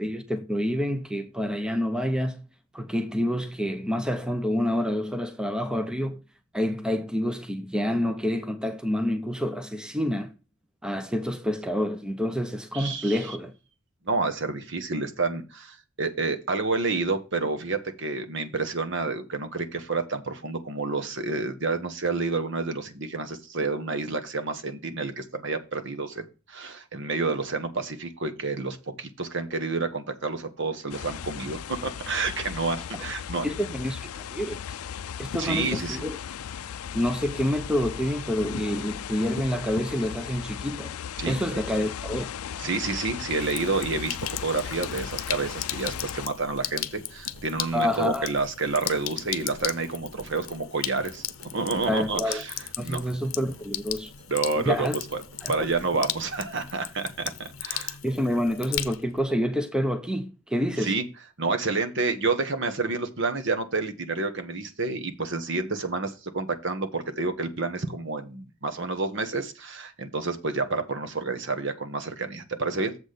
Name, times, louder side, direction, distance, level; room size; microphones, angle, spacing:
voice 1, 0.0-2.4 2.7-6.2 6.5-10.3 10.8-13.5 33.4-34.6 35.2-36.2 36.9-40.9 41.3-42.3 47.7-48.3 51.9-52.4 52.8-54.1 54.6-55.0 55.4-55.5 58.0-60.9, equal, 5° right, 0.6 m, -28 dB
voice 2, 12.7-13.4 14.1-33.5 35.4-36.0 41.2-41.4 42.6-51.2 51.5-52.5 52.8-53.0 54.3-55.2 55.5-58.0 60.8-61.0 61.4-72.9, right 3 dB, 55° right, 1.2 m, -29 dB
sound 1, 30.9-46.3, left 8 dB, 80° left, 0.4 m, -37 dB
Sink (filling or washing), 43.3-59.2, left 12 dB, 60° left, 0.8 m, -37 dB
sound 2, 43.6-56.4, equal, 85° right, 3.9 m, -52 dB
7.4 x 6.2 x 5.0 m
head